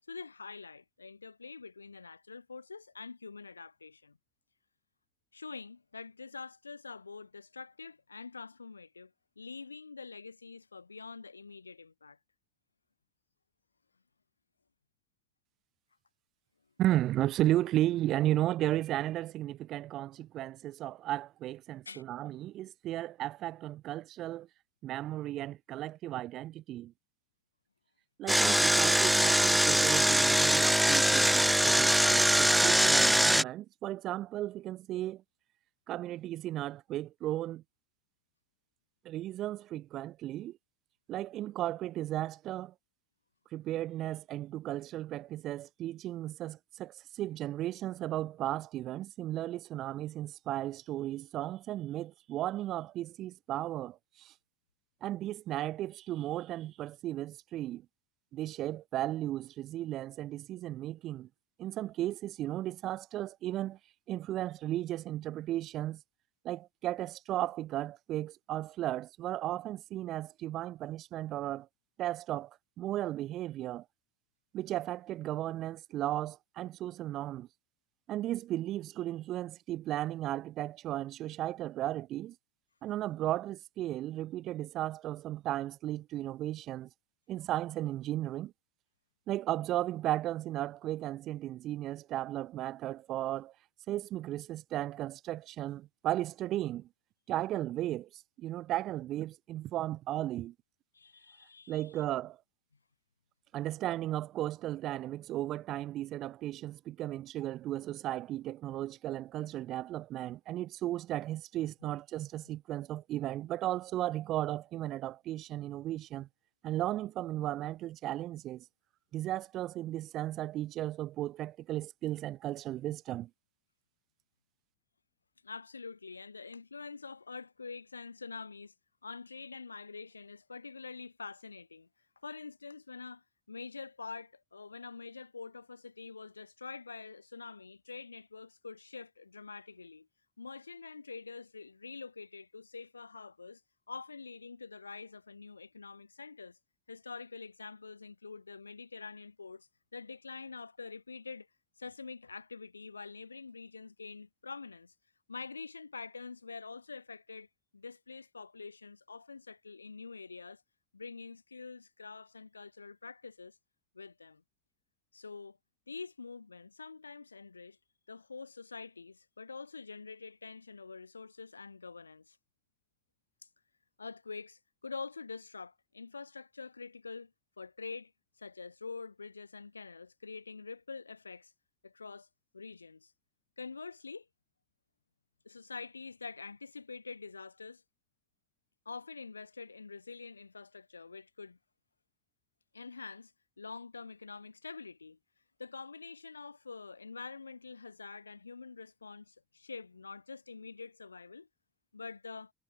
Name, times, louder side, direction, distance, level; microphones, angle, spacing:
voice 1, 0.1-4.2 5.3-12.2 21.8-22.0 100.9-101.9 111.8-111.9 125.4-128.7 129.0-131.9 132.2-140.1 140.4-143.6 143.9-146.6 146.9-151.5 151.8-154.9 155.3-157.5 157.7-160.6 160.9-163.5 163.9-164.4 165.1-165.6 165.9-167.8 168.1-172.4 174.0-178.1 178.4-181.5 181.8-182.3 182.5-183.1 183.6-184.3 185.4-187.8 188.8-191.6 192.7-193.3 193.6-195.2 195.6-201.5 201.9-202.5, left 4 dB, 90° left, 3.3 m, -46 dB
voice 2, 16.8-24.5 24.8-26.9 28.2-35.2 35.9-37.6 39.1-40.6 41.1-42.7 43.5-54.3 55.0-57.8 58.3-61.3 61.6-63.8 64.1-66.0 66.4-71.7 72.0-73.8 74.5-77.5 78.1-82.4 82.8-86.9 87.3-88.5 89.3-93.5 93.9-96.9 97.3-100.5 101.7-102.4 103.5-116.3 116.6-118.7 119.1-123.3, right 14 dB, 55° right, 1.8 m, -35 dB
Engine, 28.3-33.4, right 1 dB, 5° right, 0.4 m, -23 dB
figure-of-eight pair, 60°, 0 cm